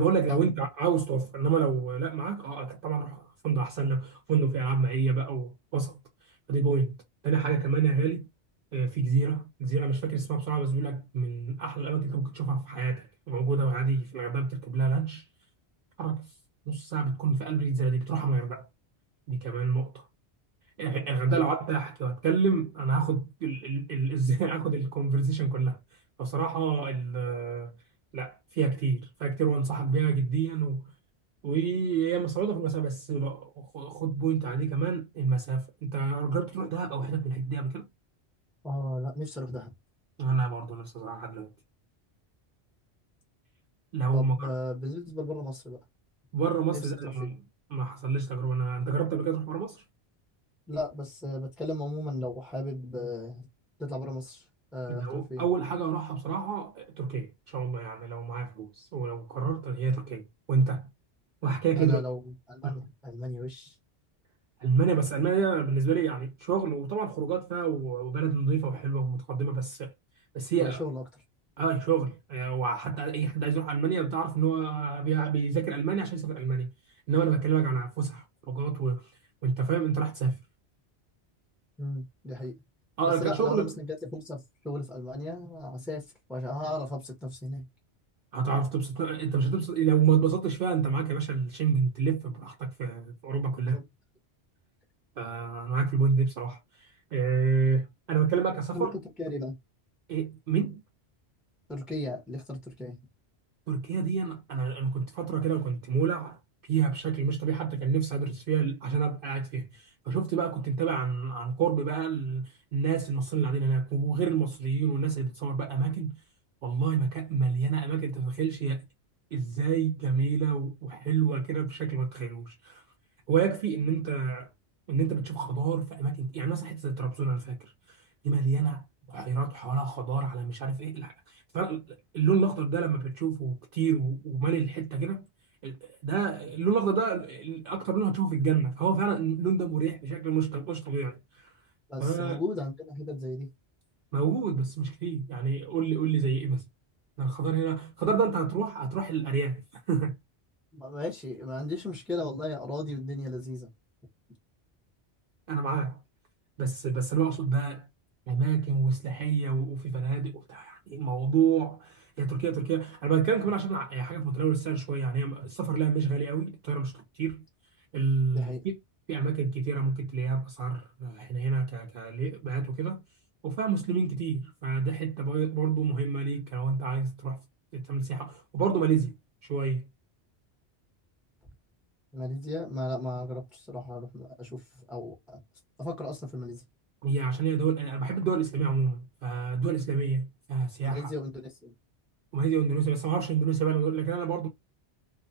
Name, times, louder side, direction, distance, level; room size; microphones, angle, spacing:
voice 1, 0.0-6.0 6.5-7.0 7.2-8.3 8.7-15.2 16.0-16.3 16.7-18.7 19.3-20.1 20.8-25.8 26.2-27.7 28.1-30.8 31.4-37.9 40.2-41.5 43.9-44.5 46.3-47.4 47.7-49.8 54.9-60.9 61.4-62.0 62.6-62.8 64.6-69.9 70.3-70.8 71.6-76.7 77.1-79.1 79.4-80.4 83.0-83.7 88.3-93.8 95.2-98.9 100.1-100.8 103.7-106.4 106.7-116.2 116.6-118.9 119.3-122.8 123.3-124.5 124.9-128.0 128.2-135.2 135.6-141.5 142.0-142.4 144.1-146.7 147.2-150.2 155.5-156.0 156.6-157.9 158.3-167.4 167.9-168.8 169.1-173.0 173.4-177.4 177.7-179.1 179.5-179.9 187.0-191.1 192.3-194.5, right 6 dB, 60° right, 0.7 m, -28 dB
voice 2, 38.6-39.7 44.1-45.8 46.7-47.3 50.7-53.5 53.8-54.4 54.7-55.5 61.8-62.2 62.5-63.8 70.6-71.0 81.8-82.5 83.2-87.7 93.7-93.8 98.7-99.6 101.7-103.0 141.9-143.5 150.7-153.7 168.3-168.6 182.1-185.4 185.8-186.6 190.8-191.7, left 1 dB, ahead, 0.6 m, -35 dB
2.4 x 2.1 x 2.5 m
omnidirectional pair, 1.1 m